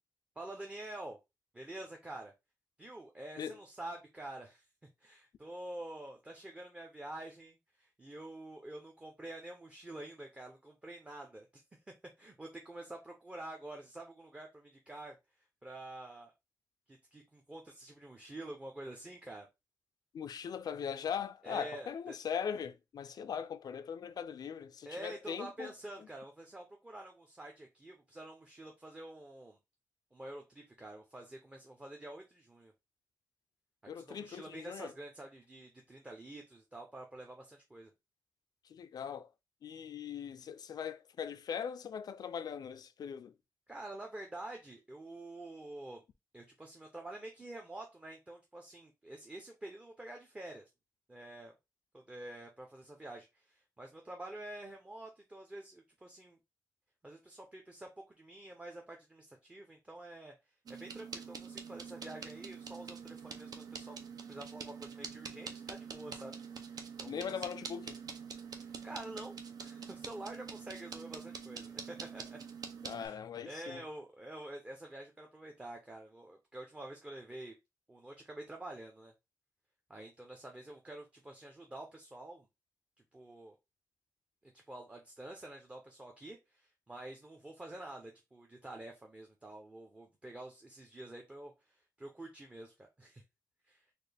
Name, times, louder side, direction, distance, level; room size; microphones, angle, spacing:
voice 1, 0.4-1.2 1.5-2.3 2.8-4.7 5.0-11.6 12.2-15.2 15.6-16.3 16.9-19.5 21.4-22.2 24.9-29.6 30.1-32.7 34.0-37.9 43.7-46.0 46.3-50.6 51.1-51.5 51.9-56.4 57.0-57.9 58.2-60.3 60.7-64.0 64.3-66.4 66.7-67.2 68.5-72.4 73.0-73.2 73.4-77.5 77.9-79.1 79.9-82.5 83.1-83.6 84.4-93.2 93.7-93.8, right 1 dB, 15° right, 0.6 m, -48 dB
voice 2, 20.1-25.7 33.9-34.9 38.7-39.3 39.6-43.3 67.1-68.0 72.8-73.8, left 7 dB, 80° left, 0.4 m, -40 dB
sound 1, 60.7-73.1, right 6 dB, 75° right, 0.6 m, -46 dB
4.1 x 2.4 x 3.3 m
wide cardioid pair, 180°, 7 cm